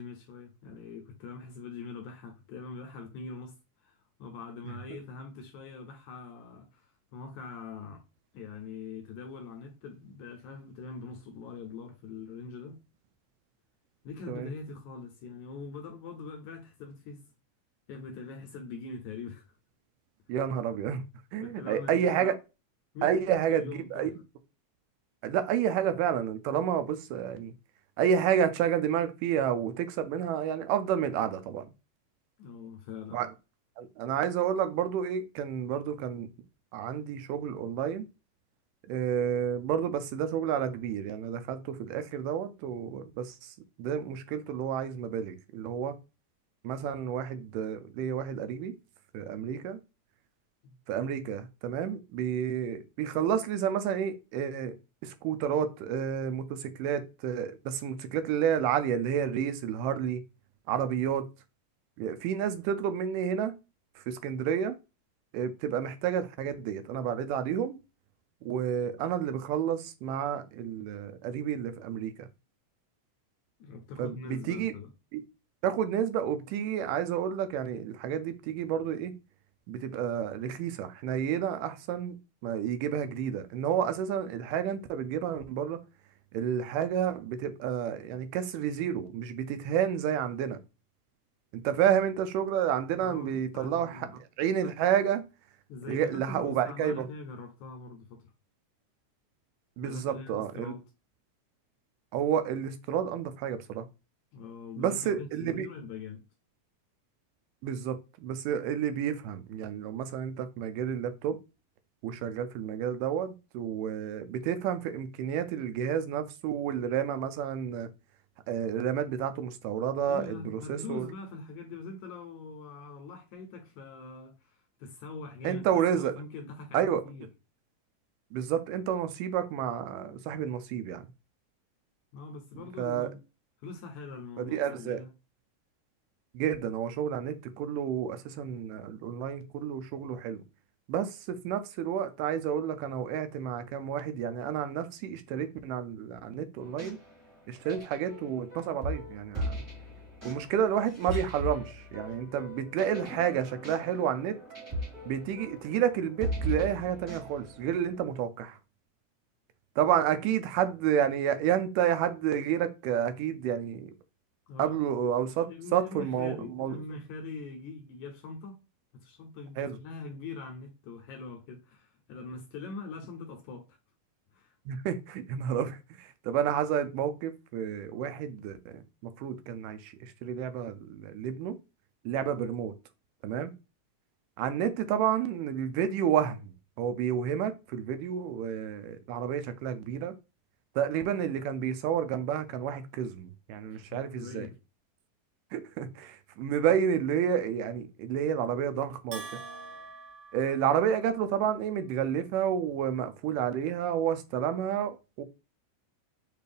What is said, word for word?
جامد شوية يعني، كنت بعمل حساب جيميل وبيعها، كنت دايما ببيعها باتنين جنيه ونص. وبعد ما ايه فهمت شوية وبيعها في مواقع يعني تداول على النت ب- مش عارف تقريبا بنص دولار يا دولار في الرينج ده. دي كانت كويس. بداياتي خالص يعني. وبرضه برضه بعت حسابات فيس، كانت بتبيع حساب بجيني تقريبا. يا نهار ابيض. كنت اي بعمل أي مية حاجه، مية اي بوست في حاجه اليوم تجيب اي، تقريبا. لا اي حاجه فعلا طالما بص يعني، اي حاجه هتشغل دماغك فيها وتكسب منها يعني افضل من القعده طبعا. اه فعلا. وع- انا عايز اقول لك برضو ايه، كان برضو كان عندي شغل اونلاين، آه، برضو بس ده شغل على كبير يعني، أنا دخلته في الاخر دوت و- بس ده مشكلته اللي هو عايز مبالغ، اللي هو مثلا واحد، آه، ليا واحد قريبي في امريكا، في امريكا تمام، بي بيخلص لي زي مثلا ايه، آه، سكوترات، آه، موتوسيكلات، آه، بس الموتوسيكلات اللي هي العالية، اللي هي الريس، الهارلي، عربيات. في ناس بتطلب مني هنا في اسكندرية، آه، بتبقى محتاجة الحاجات ديت، انا بعرض عليهم، وانا اللي بخلص مع ال- قريبي اللي في امريكا. بتاخد نسبة انت فبتيجي بقى. تاخد نسبة، وبتيجي عايز اقول لك يعني الحاجات دي بتيجي برضو ايه، بتبقى رخيصة حنينة، احسن ما يجيبها جديدة، ان هو اساسا الحاجة انت بتجيبها من بره، الحاجة بتبقى يعني كسر زيرو، مش بتتهان زي عندنا. انت فاهم، انت الشغل عندنا اه بيطلعوا فاهم ح- اه. عين الحاجة، زي غ- حاجات لح- وبعد كده المستعملة يبقى كده جربتها برضه فترة. جربت اللي هي بالظبط. اه ال- الاستيراد. هو الاستيراد انضف حاجة بصراحة. اه بس بس كسر اللي زيرو بي يبقى جامد. بالظبط، بس اللي بيفهم يعني، لو مثلا انت في مجال اللابتوب وشغال في المجال دوت، وبتفهم في امكانيات الجهاز نفسه، والرامة مثلا، آه، الرامات بتاعته مستوردة، ايوه هتدوس البروسيسور. بقى في الحاجات دي، بس انت لو على الله حكايتك ف تتسوح جامد انت في السوق، ورزق. فيمكن تضحك عليك ايوه كتير. بالظبط، انت ونصيبك مع صاحب النصيب يعني. اه بس ف... برضه فلوسها حلوة، الموضوع فدي ارزاق سهلة. جدا. هو شغل على النت كله اساسا، الاونلاين كله شغله حلو، بس في نفس الوقت عايز اقول لك انا وقعت مع كام واحد يعني، انا عن نفسي اشتريت من على, على النت اونلاين، اشتريت حاجات واتنصب عليا يعني. والمشكله الواحد ما بيحرمش يعني، انت بتلاقي الحاجه شكلها حلو على النت، بتيجي تيجي لك البيت تلاقي حاجه تانية خالص غير اللي انت متوقعها. طبعا اكيد حد يعني، يا يا انت يا حد غيرك اكيد يعني، اه قبله او صاد- ابن صادفوا ابن المو... خالي الموضوع. ابن خالي جي- جاب شنطة. كانت الشنطة حلو. شكلها كبيرة على النت وحلوة وكده. لما استلمها لا شنطة أطفال. يا نهار أبيض. طب أنا حصلت موقف، آه، واحد آه، المفروض كان عايش يشتري لعبة لابنه، لعبة بريموت تمام، على النت طبعا الفيديو وهم، هو بيوهمك في الفيديو، آه، العربية شكلها كبيرة، تقريبا اللي كان بيصور جنبها كان واحد قزم يعني، مش عارف ازاي. باين. مبين اللي هي يعني اللي هي العربية ضخمة وبتاع. آه، العربية جات له طبعا ايه، متغلفة ومقفول عليها، هو استلمها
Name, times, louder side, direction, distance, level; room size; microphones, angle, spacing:
voice 1, 0.0-3.6 3.8-8.0 8.3-12.8 14.0-17.2 17.9-19.5 21.4-22.2 22.9-24.2 32.4-33.2 73.6-74.9 93.0-94.2 95.7-98.3 99.8-100.9 104.3-106.3 120.1-127.3 132.1-133.2 133.6-135.1 164.5-164.8 165.4-168.6 168.9-173.8 174.3-174.6 193.7-194.6, left 4 dB, 75° left, 1.8 m, -43 dB
voice 2, 20.3-21.0 21.3-22.4 23.0-24.1 25.2-27.5 28.0-31.7 33.1-33.3 33.8-36.3 36.7-38.1 38.9-46.0 46.6-48.7 49.1-49.8 50.9-54.8 55.0-60.2 60.7-61.3 62.0-63.5 64.0-64.8 65.3-67.8 68.4-72.3 74.0-74.7 75.1-75.2 75.6-79.1 79.7-82.2 82.4-85.8 86.3-90.6 91.5-94.1 94.4-95.2 95.9-97.1 99.8-100.7 102.1-103.9 104.8-105.7 107.6-111.4 112.0-117.9 118.5-121.1 125.4-126.2 126.7-127.0 128.3-131.1 132.8-133.1 134.4-135.0 136.3-140.4 140.9-147.0 147.5-149.6 150.2-154.4 155.1-158.6 159.8-163.9 164.6-166.8 169.6-169.8 174.7-181.6 182.1-182.7 183.2-183.5 184.4-190.1 190.8-194.5 195.5-199.2 200.3-205.2, right 9 dB, 80° right, 2.1 m, -30 dB
sound 1, 146.6-158.2, equal, 30° right, 1.0 m, -38 dB
Bell, 199.1-201.3, right 4 dB, 65° right, 1.2 m, -44 dB
6.8 x 2.4 x 3.3 m
omnidirectional pair, 3.9 m